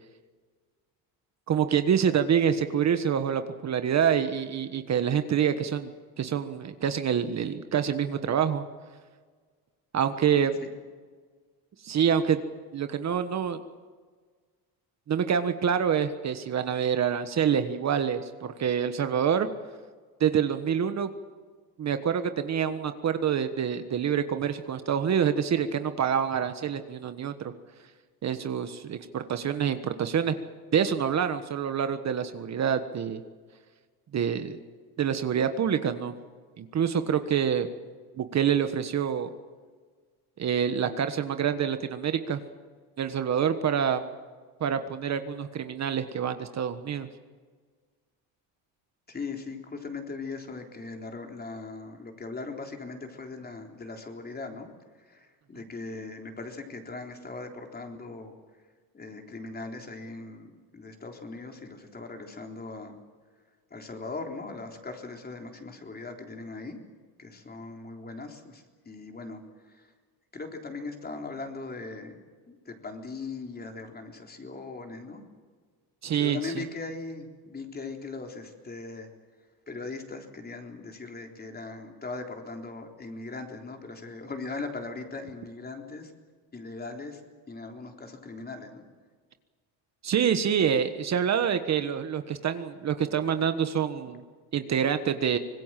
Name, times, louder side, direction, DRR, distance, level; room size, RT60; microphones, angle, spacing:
voice 1, 1.5-8.6 9.9-10.6 11.8-12.4 12.7-13.6 15.1-19.5 20.2-21.1 21.8-27.5 28.2-30.3 30.7-33.2 34.1-34.6 35.0-36.1 36.6-37.7 38.2-39.3 40.4-42.4 43.0-44.1 44.6-47.1 76.0-76.7 90.0-94.2 94.5-95.4, right 8 dB, 45° right, 9 dB, 1.4 m, -26 dB
voice 2, 49.1-54.7 55.1-58.4 58.9-63.0 63.7-66.8 67.2-69.4 70.3-72.2 72.5-75.2 76.2-79.1 79.7-86.1 86.5-87.2 87.5-88.8, left 3 dB, 25° left, 3 dB, 3.7 m, -39 dB
25.0 x 20.5 x 7.6 m, 1.5 s
cardioid pair, 125°, 39 cm